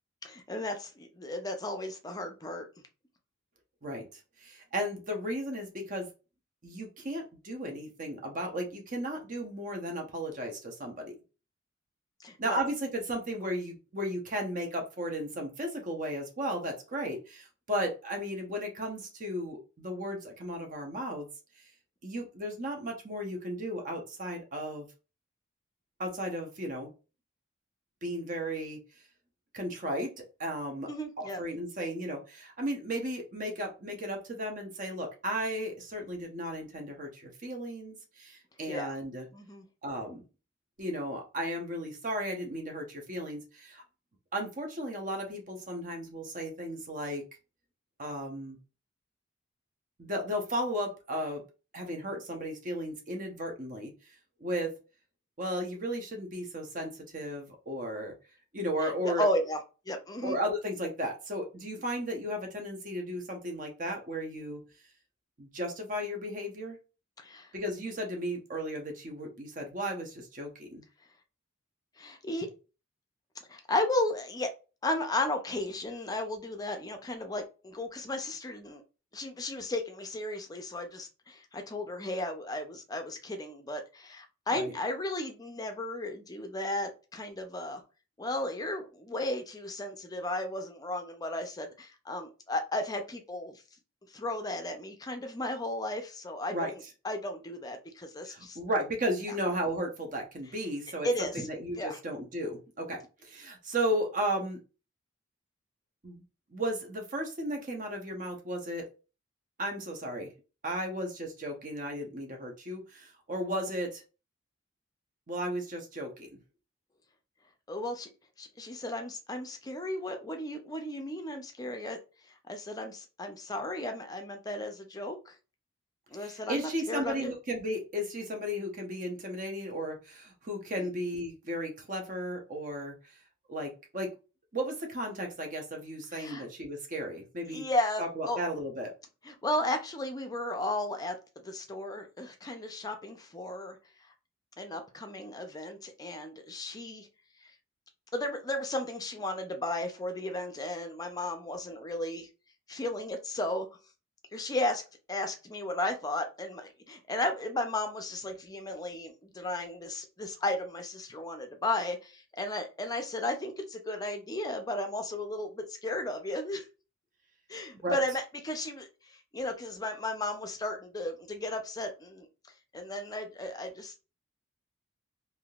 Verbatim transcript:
And that's y th that's always the hard part. Right. And the reason is because you can't do anything about like, you cannot do more than apologize to somebody. Now, No. obviously, if it's something where you where you can make up for it in some physical way as well, that's great. But, I mean, when it comes to the words that come out of our mouths, you there's not much more you can do outside of outside of, you know, being very contrite, um, Mhm, yep. offering and saying, you know I mean, maybe make up make it up to them and say, "Look, I certainly did not intend to hurt your feelings, Yeah. and, Mhm. um, you know, I am really sorry, I didn't mean to hurt your feelings." Unfortunately, a lot of people sometimes will say things like, um they'll they'll follow up of having hurt somebody's feelings inadvertently with, "Well, you really shouldn't be so sensitive," or, you know, or The or oh, yeah. Yep, mhm. or other things like that. So, do you find that you have a tendency to do something like that where you justify your behavior? Because you said to me earlier that you were you said, "Well, I was just joking." Ye I will yeah, on on occasion, I will do that, you know, kind of like go 'cause my sister didn't she she was taking me seriously, so I just I told her, "Hey, I w I was I was kidding," but I Right. I really never do that kind of a, "Well, you're way too sensitive, I wasn't wrong in what I said." Um, I I've had people th throw that at me kind of my whole life, so I don't Right. I don't do that because that's just Right, because you yeah. know how hurtful that can be, I so it's it something is, that you yeah. just don't do. Okay. So, um was the first thing that came out of your mouth, was it, "I'm so sorry. I was just joking, and I didn't mean to hurt you," or was it "Well, I was just joking"? Oh, well, she sh she said, "I'm s I'm scary? What what do you what do you mean I'm scary?" I I said, "I'm s I'm sorry, I me I meant that as a joke." I said, "I'm Is not she scared of somebody you." who can be is she somebody who can be intimidating or who can be very clever or, like like, what was the context, I guess, of you saying that she was scary? Maybe Yeah, talk about oh that a little bit. well, actually, we were all at the store, uh, kinda shopping for an upcoming event, and she there wa there was something she wanted to buy for the event, and my mom wasn't really feeling it, so she asked asked me what I thought, and my and I and my mom was just, like, vehemently denying this this item my sister wanted to buy, and I and I said, "I think it's a good idea, but I'm also a little bit scared of you." But I Right. meant because she wa you know, 'cause my my mom was starting to to get upset, and and then I I I just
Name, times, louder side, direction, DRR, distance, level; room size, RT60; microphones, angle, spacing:
voice 1, 0.2-2.7 12.2-12.6 30.9-31.4 38.7-38.9 39.3-39.6 58.8-59.6 59.9-60.4 67.2-67.5 72.0-72.5 73.5-74.5 74.8-78.8 79.1-87.8 88.2-93.6 94.1-98.6 101.0-101.5 101.8-102.0 117.7-118.1 118.4-122.0 122.5-125.4 126.1-127.3 130.8-130.9 136.1-136.4 137.5-138.4 139.2-141.2 141.4-143.8 144.6-147.1 147.4-147.5 148.1-152.3 152.7-153.7 154.3-154.8 155.1-166.7 167.5-172.3 172.7-174.0, left 1 dB, 20° left, 5 dB, 0.5 m, -34 dB
voice 2, 4.4-6.1 6.6-11.2 12.4-21.3 22.0-24.9 26.0-26.9 28.0-28.8 29.5-30.9 31.2-39.3 39.8-40.2 40.8-43.8 44.3-47.2 48.0-48.6 50.0-51.4 51.7-53.9 54.4-54.7 55.4-58.1 58.5-59.3 60.2-64.6 65.4-66.8 67.5-70.8 84.5-84.7 96.5-96.7 98.3-104.6 106.0-106.2 106.5-108.9 109.6-110.3 110.6-114.0 115.3-116.4 126.2-132.9 133.5-134.1 134.5-137.6 138.0-138.9 167.8-168.0, equal, 40° right, 2 dB, 0.8 m, -35 dB
3.5 x 2.7 x 2.4 m, 0.32 s
head